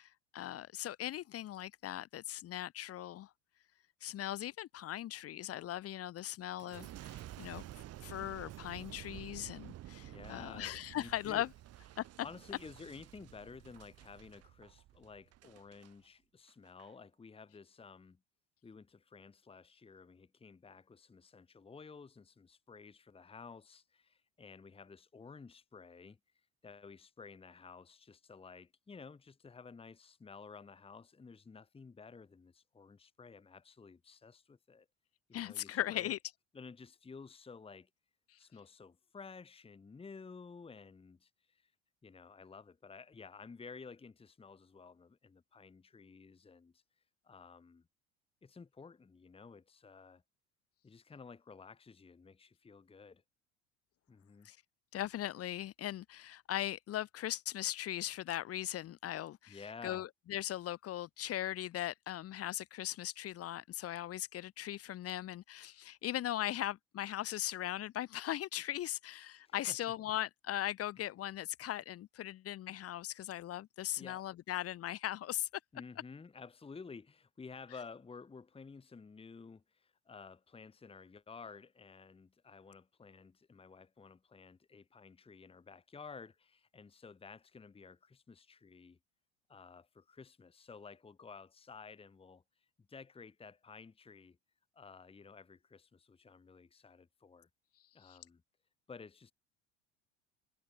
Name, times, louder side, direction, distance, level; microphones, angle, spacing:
voice 1, 0.0-3.3 4.0-7.6 8.0-11.5 12.0-12.1 35.3-36.2 54.4-54.6 54.9-75.5 98.0-98.2, left 13 dB, 40° left, 2.2 m, -39 dB
Boom, 6.6-15.9 16.5-16.9, right 14 dB, 45° right, 2.7 m, -51 dB
voice 2, 10.0-11.5 12.2-18.2 18.6-26.2 26.6-34.8 35.3-36.1 36.5-37.9 38.4-41.7 42.0-46.8 47.2-47.8 48.4-50.2 50.8-53.2 54.1-54.5 59.5-60.0 69.4-69.8 74.0-74.2 75.7-89.0 89.5-92.4 92.9-94.4 94.7-97.5 97.9-98.4 98.9-99.3, left 5 dB, 15° left, 1.7 m, -53 dB
figure-of-eight pair, 70°, 34 cm